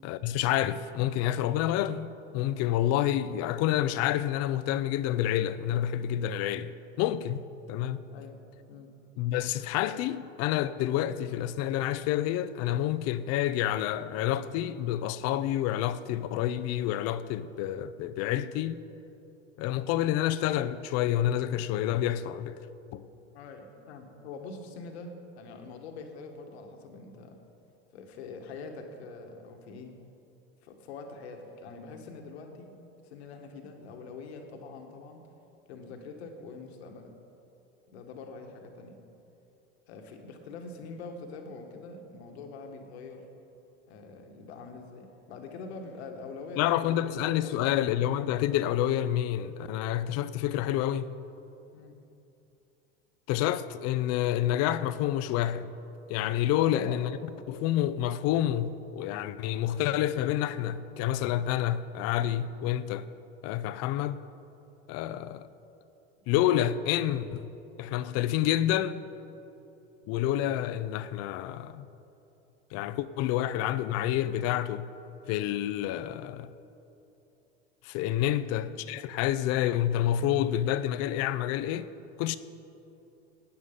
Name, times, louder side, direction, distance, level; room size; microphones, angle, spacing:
voice 1, 0.0-6.7 7.0-7.4 7.7-8.0 9.2-18.8 19.6-22.6 22.9-23.0 46.6-51.1 53.3-55.7 56.1-57.1 57.5-63.1 63.4-64.2 64.9-65.5 66.3-67.5 67.8-69.0 70.1-71.9 72.7-74.9 75.3-76.5 77.8-81.9 82.2-82.4, left 12 dB, 50° left, 0.7 m, -28 dB
voice 2, 23.3-25.1 25.4-27.4 27.9-29.9 30.6-32.7 33.0-35.2 35.7-37.1 37.9-39.0 39.9-43.2 43.9-47.8 51.7-52.0 56.6-57.1 78.3-78.5, left 4 dB, 80° left, 1.9 m, -44 dB
18.5 x 9.5 x 5.5 m
supercardioid pair, 105°, 32 cm